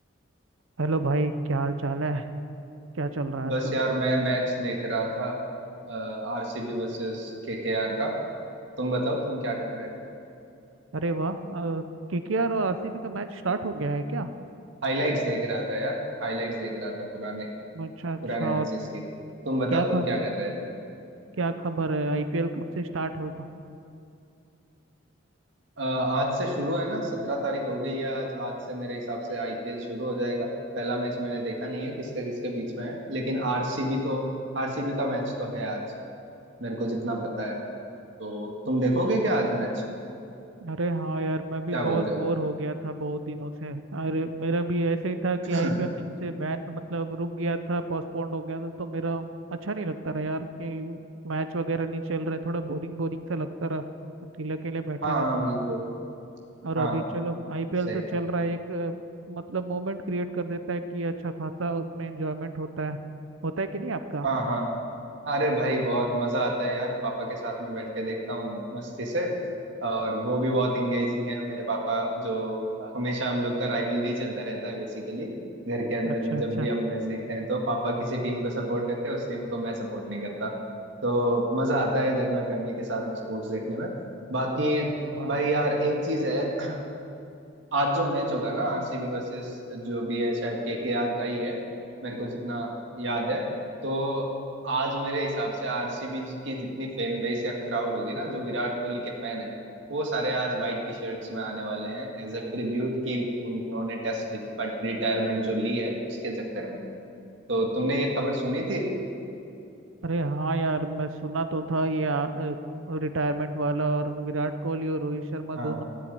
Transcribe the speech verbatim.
Hello भाई, क्या हाल चाल है? क्या चल रहा है बस आजकल? यार मैं मैच देख रहा था। आरसीबी वर्सेस केकेआर का। तुम बताओ तुम क्या कर रहे थे। अरे वाह! केकेआर और आरसीबी का मैच स्टार्ट हो गया है क्या? हाइलाइट्स देख रहा था यार। हाइलाइट्स देख रहा था पुराने अच्छा पुराने अच्छा। मैचेस की। तुम क्या बताओ तुम क्या खबर? कर रहे थे। क्या खबर है? आईपीएल कब से स्टार्ट होगा? अ, आज से शुरू है ना, सत्रह तारीख हो गई है आज। आज से मेरे हिसाब से आईपीएल शुरू हो जाएगा। पहला मैच मैंने देखा नहीं है किसके किसके बीच में है, लेकिन आरसीबी तो आरसीबी का मैच तो है आज, मेरे को जितना पता है। तो तुम देखोगे क्या आज मैच? अरे हाँ यार, मैं भी क्या बहुत बोलते हो? बोर हो गया था बहुत दिनों से। अरे मेरा भी ऐसे ही था कि आईपीएल जब से बैन मतलब रुक गया था, पोस्टपोन्ड हो गया था, तो मेरा अच्छा नहीं लगता रहा यार कि मैच वगैरह नहीं चल रहे। थोड़ा बोरिंग बोरिंग सा लगता रहा, अकेले अकेले बैठे हाँ रहते। बिल्कुल। और अभी हाँ चलो आईपीएल तो सही है। चल रहा है, एक अ, मतलब मोमेंट क्रिएट कर देता है कि अच्छा खासा उसमें एंजॉयमेंट होता है। होता है कि नहीं आपका? हाँ हाँ। अरे भाई बहुत मजा आता है यार, पापा के साथ में बैठ के देखता हूँ मस्ती से। और वो भी बहुत इंगेजिंग है मेरे पापा, जो हमेशा हम लोग का राइवलरी चलता रहता है बेसिकली। घर के अंदर अच्छा में जब भी अच्छा। हम मैच देखते हैं तो पापा किसी टीम को सपोर्ट करते हैं, उस टीम को मैं सपोर्ट नहीं करता। तो मजा आता है जब मैं फैमिली के साथ में स्पोर्ट्स देखने में। बाकी भाई यार एक चीज है। आज जो मैच होगा ना आरसीबी वर्सेस जो भी है, शायद केकेआर का ही है, मेरे को जितना याद है। तो आज मेरे हिसाब से आरसीबी की जितनी फैन बेस या क्राउड होगी ना, जो विराट कोहली के फैन है, वो सारे आज वाइट टी शर्ट्स में आने वाले हैं एज अ ट्रिब्यूट की उन्होंने टेस्ट रिटायरमेंट जो ली है उसके चक्कर में। तो तुमने ये खबर सुनी थी? अरे हाँ यार, मैं सुना तो था ये रिटायरमेंट वाला। और विराट कोहली और रोहित शर्मा दोनों हाँ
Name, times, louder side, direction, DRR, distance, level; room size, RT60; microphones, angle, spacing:
voice 1, 0.8-2.3 3.0-3.8 10.9-11.8 12.1-14.3 17.7-18.7 19.7-20.1 21.4-23.5 40.6-45.9 46.2-51.0 51.2-53.8 54.4-55.3 56.6-59.0 59.3-63.0 63.4-64.3 76.1-76.7 84.8-85.3 110.0-112.6 112.9-115.8, right 2 dB, 85° right, 10 dB, 0.8 m, -29 dB
voice 2, 3.4-5.4 5.9-8.1 8.8-9.9 14.8-17.5 18.2-18.6 19.4-20.7 25.8-34.3 34.5-35.8 36.6-37.6 38.2-39.8 41.7-42.2 45.5-45.8 55.0-55.8 56.8-57.0 57.9-58.0 64.2-64.7 65.3-69.3 69.8-75.3 75.7-80.5 81.0-83.9 84.3-84.9 85.2-86.8 87.7-91.6 92.0-93.5 93.8-94.3 94.6-99.5 99.9-106.8 107.5-108.9 115.6-115.8, right 1 dB, 70° right, -1 dB, 1.9 m, -28 dB
14.0 x 7.7 x 8.7 m, 2.6 s
head